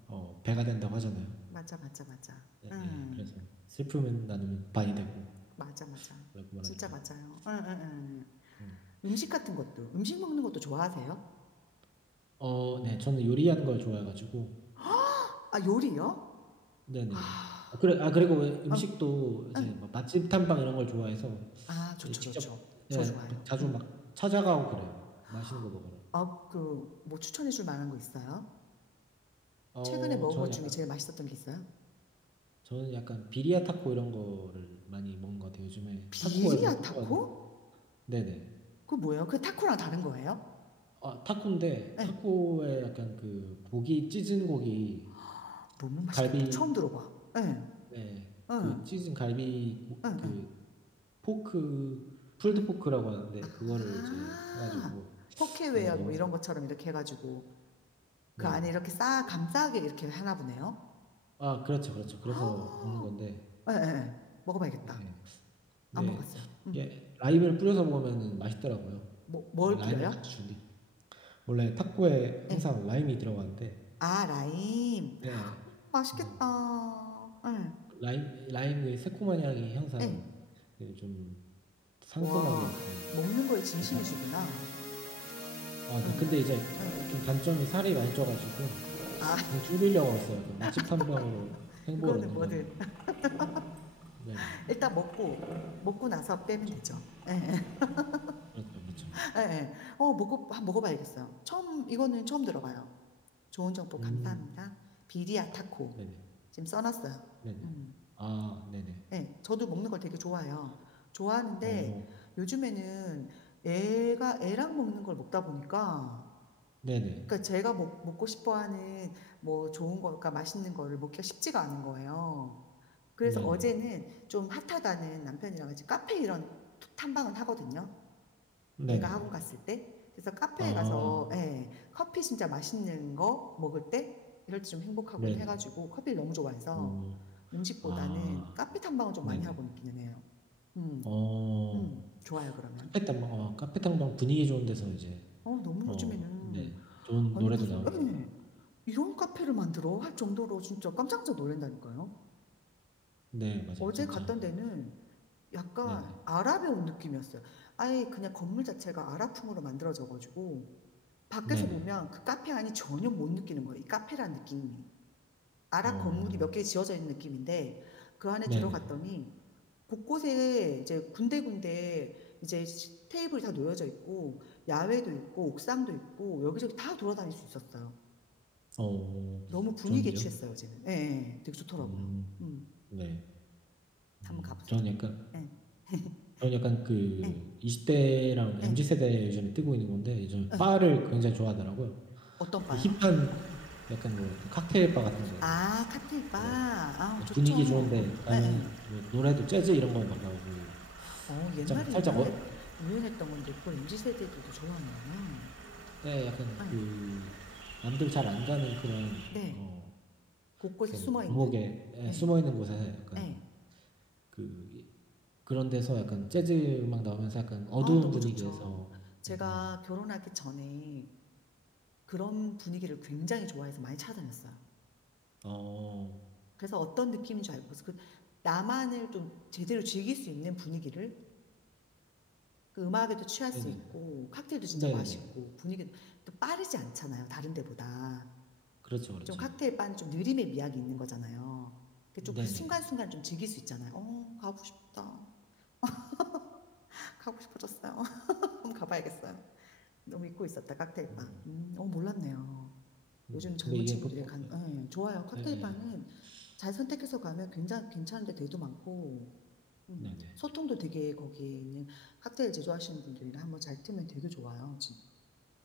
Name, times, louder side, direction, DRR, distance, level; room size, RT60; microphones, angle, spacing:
voice 1, 0.1-1.3 2.6-5.2 6.0-6.1 6.3-6.7 8.6-8.8 12.4-14.5 16.9-17.3 17.7-22.5 22.9-23.1 23.5-23.8 24.2-24.9 25.3-26.0 29.7-30.6 32.7-37.1 38.1-38.4 41.0-45.0 46.1-46.6 47.9-48.2 48.6-50.0 50.2-50.4 51.2-52.0 52.4-55.0 55.8-56.1 58.4-58.6 61.4-63.4 65.0-65.4 65.9-66.2 66.7-66.9 67.2-69.0 69.7-70.5 71.1-73.7 75.2-75.6 78.0-80.2 80.8-81.4 82.1-83.0 84.0-84.1 85.9-86.6 87.1-88.8 89.2-91.5 91.9-92.6 94.2-94.5 98.8-99.2 104.0-104.4 106.0-106.1 107.4-107.7 108.2-109.0 111.6-112.0 116.8-117.2 123.3-123.6 128.8-129.1 130.6-131.1 135.2-135.4 136.8-137.1 137.8-138.6 139.2-139.5 141.0-141.9 142.9-145.2 145.9-146.8 147.0-147.9 153.3-154.3 155.9-156.0 161.5-161.8 165.8-166.4 168.5-168.8 178.8-179.4 179.9-180.3 181.8-182.3 182.9-183.2 184.2-185.1 186.4-192.4 192.7-193.4 193.9-195.4 196.4-196.6 197.3-200.7 201.0-201.3 201.7-202.3 206.0-209.2 209.5-209.8 210.9-213.3 214.4-214.8 215.5-218.9 219.3-219.6 225.4-226.1 233.5-233.8 234.7-235.2 238.8-239.5 242.2-242.6 253.3-254.3 255.3-255.7 256.2-256.5 260.0-260.3, right 2 dB, 25° right, 9 dB, 0.4 m, -32 dB
voice 2, 1.5-2.4 2.7-3.3 5.6-6.3 6.6-8.8 9.0-11.2 14.8-16.2 17.1-17.8 18.7-18.8 19.5-19.7 21.7-22.6 22.9-23.7 25.2-25.7 26.1-28.4 29.8-31.6 36.1-37.3 38.9-40.4 42.0-42.1 45.1-46.2 46.5-47.7 48.5-48.8 50.0-50.4 53.4-54.9 55.4-57.5 58.4-60.8 62.2-63.1 63.7-64.1 64.5-65.0 65.9-66.9 69.3-70.2 72.5-72.6 74.0-77.7 80.0-80.2 82.2-82.7 83.1-84.6 86.0-86.3 86.8-87.1 89.2-89.5 90.6-90.7 91.2-91.3 91.7-92.9 93.2-93.6 94.3-95.4 95.8-98.4 99.1-102.9 103.5-104.7 105.1-105.9 106.6-107.2 107.6-107.9 109.1-110.8 111.1-116.2 117.3-122.5 123.2-126.5 127.0-127.9 128.9-129.8 130.2-134.1 134.5-137.0 137.5-140.2 140.8-141.1 141.7-142.9 145.5-147.6 147.8-148.3 148.9-152.1 153.8-154.9 155.5-160.6 161.3-164.8 165.7-169.3 169.9-172.1 172.4-174.4 174.7-177.9 179.5-182.1 182.4-182.6 184.2-184.9 185.3-185.5 185.9-186.1 187.2-187.4 188.6-188.8 190.5-190.6 192.4-192.9 193.3-193.4 195.4-198.7 201.0-202.3 202.8-205.5 206.6-206.8 209.3-209.6 210.6-211.6 212.1-212.3 213.2-213.4 217.8-218.8 219.2-221.1 222.1-224.6 226.6-228.2 228.4-229.3 229.5-231.1 232.8-236.1 236.4-238.2 239.3-241.7 242.2-245.3 245.8-246.4 246.9-249.8 250.1-252.7 253.3-256.0 256.6-259.3 259.9-260.1 260.4-265.0, left 6 dB, 60° left, 13 dB, 0.3 m, -35 dB
sound 1, 82.2-90.2, left 1 dB, 20° left, 2.4 m, -41 dB
sound 2, 86.7-99.3, equal, ahead, 1.2 m, -48 dB
sound 3, 192.6-209.3, right 3 dB, 85° right, 1.3 m, -48 dB
7.3 x 6.3 x 7.4 m, 1.5 s
head